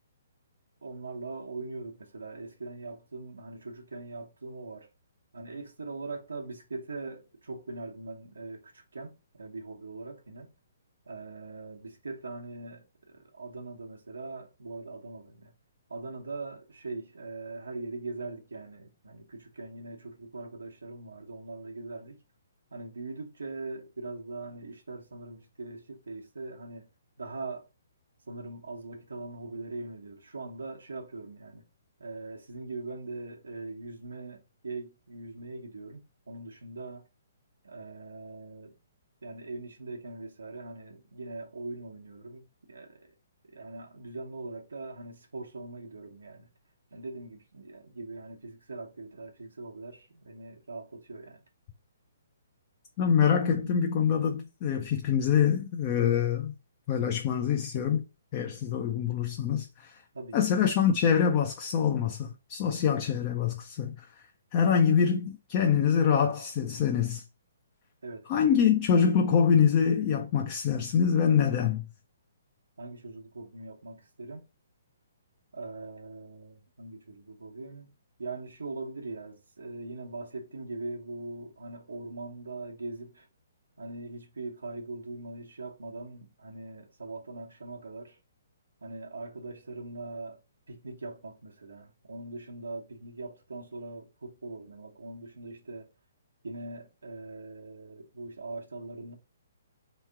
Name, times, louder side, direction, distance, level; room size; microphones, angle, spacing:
voice 1, 0.8-4.9 5.3-10.5 11.1-15.5 15.9-22.2 22.7-26.9 27.2-27.6 28.3-31.6 32.0-37.0 37.6-38.8 39.2-43.1 43.5-46.5 46.9-51.4 60.1-60.4 68.0-68.3 72.8-74.5 75.5-83.3 83.8-88.2 88.8-90.4 90.7-95.9 96.4-99.1, right 3 dB, 75° right, 0.9 m, -41 dB
voice 2, 53.0-56.5 56.9-58.0 58.3-60.0 60.3-64.0 64.5-67.2 68.3-71.8, left 7 dB, 35° left, 0.6 m, -25 dB
3.5 x 3.1 x 4.6 m
figure-of-eight pair, 130°, 0 cm